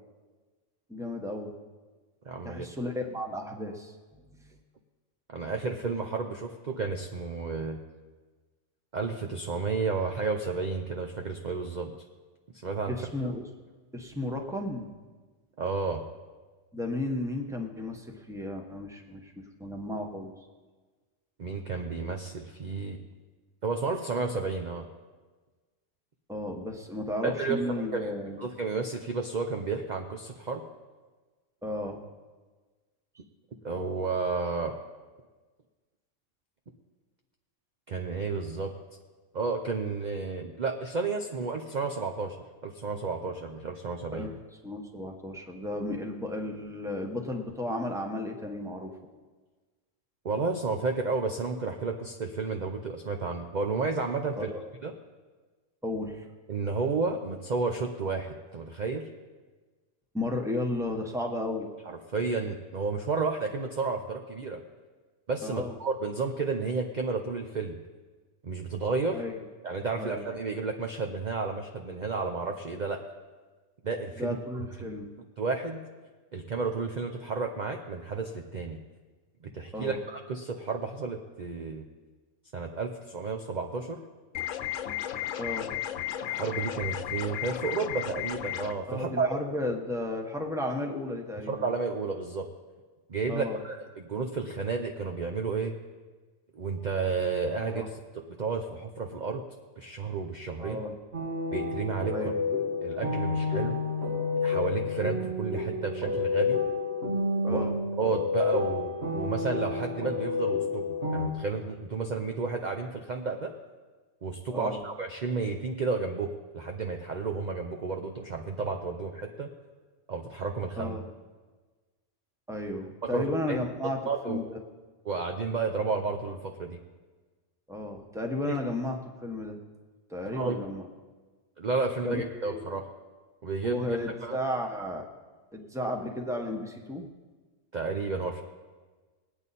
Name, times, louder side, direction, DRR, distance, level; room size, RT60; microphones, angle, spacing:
voice 1, 0.9-1.6 2.4-4.5 12.9-13.4 13.9-14.9 16.7-20.3 26.3-28.4 31.6-32.0 44.1-48.9 54.4-54.6 55.8-56.3 60.1-61.7 65.4-65.7 69.1-69.3 70.0-70.2 74.2-75.1 79.7-80.0 85.4-85.7 88.9-91.6 93.3-93.6 97.6-97.9 100.6-101.0 102.1-102.4 107.4-107.8 114.5-114.8 120.8-121.1 122.5-124.0 124.2-124.5 127.7-129.6 130.1-130.9 132.0-132.7 133.6-135.1 135.5-137.1, left 1 dB, 5° right, 2 dB, 1.1 m, -34 dB
voice 2, 2.3-2.6 5.3-7.8 8.9-11.9 12.6-12.9 15.6-16.0 21.4-23.0 23.6-24.9 27.2-28.1 28.4-30.6 33.6-34.8 37.9-38.7 39.3-42.4 42.6-44.3 50.2-54.5 54.8-54.9 56.5-59.1 61.9-64.6 65.3-67.8 68.4-69.2 69.6-73.0 73.8-74.4 75.4-75.8 76.3-78.8 79.4-81.8 82.5-84.0 86.2-89.3 91.4-92.5 93.1-95.7 96.5-97.8 98.4-99.4 99.8-100.8 101.5-102.3 102.8-103.8 104.4-106.6 107.5-107.6 108.0-113.5 114.2-119.5 120.1-121.0 123.0-123.6 124.0-124.5 125.0-126.8 128.4-128.6 130.2-130.6 131.6-132.8 133.4-134.4 137.7-138.4, right 4 dB, 45° right, 3 dB, 0.7 m, -32 dB
sound 1, 84.3-88.7, left 11 dB, 85° left, 1.1 m, -34 dB
sound 2, 101.1-111.3, left 3 dB, 60° right, 1.7 m, -30 dB
20.0 x 9.0 x 4.2 m, 1.4 s
omnidirectional pair, 1.3 m